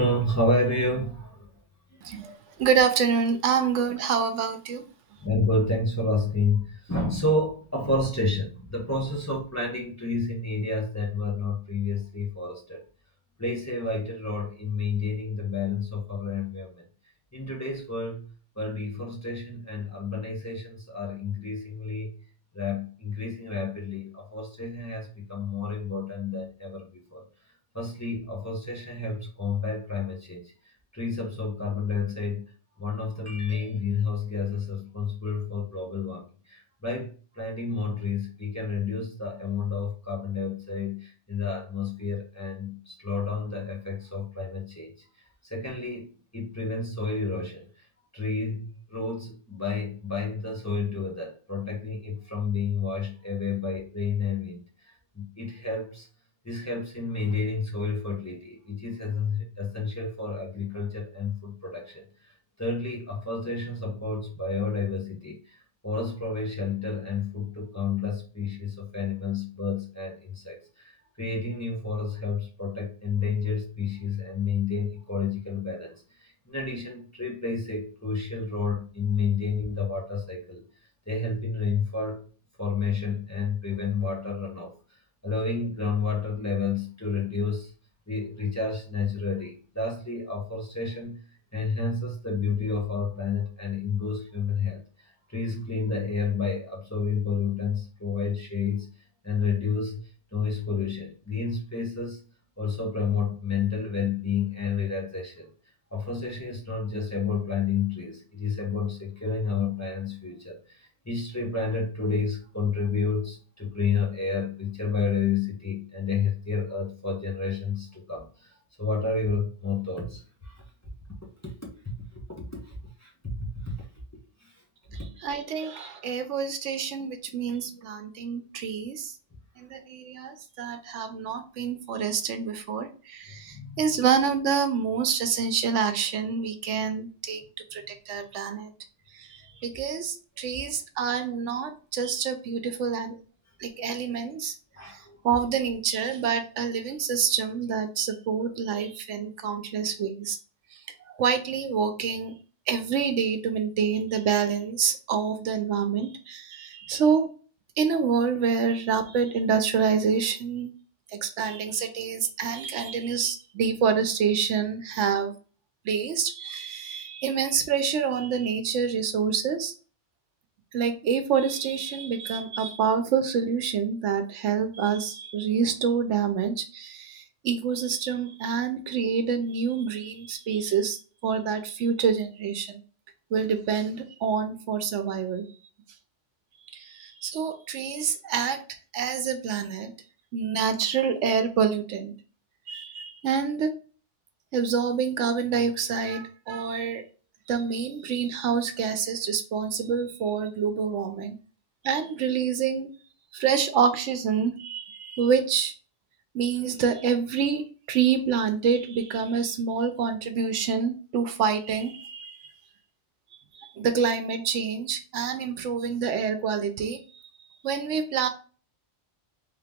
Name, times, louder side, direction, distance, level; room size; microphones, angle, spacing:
voice 1, 0.0-1.5 5.2-12.8 13.4-16.8 17.3-18.3 18.6-22.1 22.5-27.2 27.7-30.5 30.9-32.4 32.8-36.2 36.5-44.9 45.4-46.1 46.3-47.7 48.1-54.6 55.1-56.1 56.4-62.0 62.6-76.0 76.5-80.6 81.1-82.2 82.6-84.7 85.2-87.7 88.1-91.2 91.5-94.8 95.3-98.9 99.2-100.0 100.3-102.2 102.6-105.5 105.9-110.8 111.1-118.5 118.8-120.6 121.4-121.5 121.8-121.9 122.4-122.6 123.0-123.3 123.7-123.8 133.5-133.9 144.8-145.2, left 4 dB, 15° left, 0.9 m, -30 dB
voice 2, 2.0-4.8 125.2-129.1 129.6-137.4 137.7-138.7 139.1-143.1 143.6-144.5 144.8-145.0 145.2-150.4 151.2-152.3 152.7-157.3 157.8-160.7 161.1-165.3 165.8-169.7 170.7-182.8 183.3-185.5 186.7-188.6 188.9-189.9 190.3-192.1 192.7-193.7 194.5-197.0 197.5-201.4 201.8-202.9 203.3-205.7 206.3-212.5 213.6-217.0 217.6-218.3, right 6 dB, 80° right, 1.0 m, -27 dB
3.5 x 2.8 x 3.5 m
omnidirectional pair, 1.2 m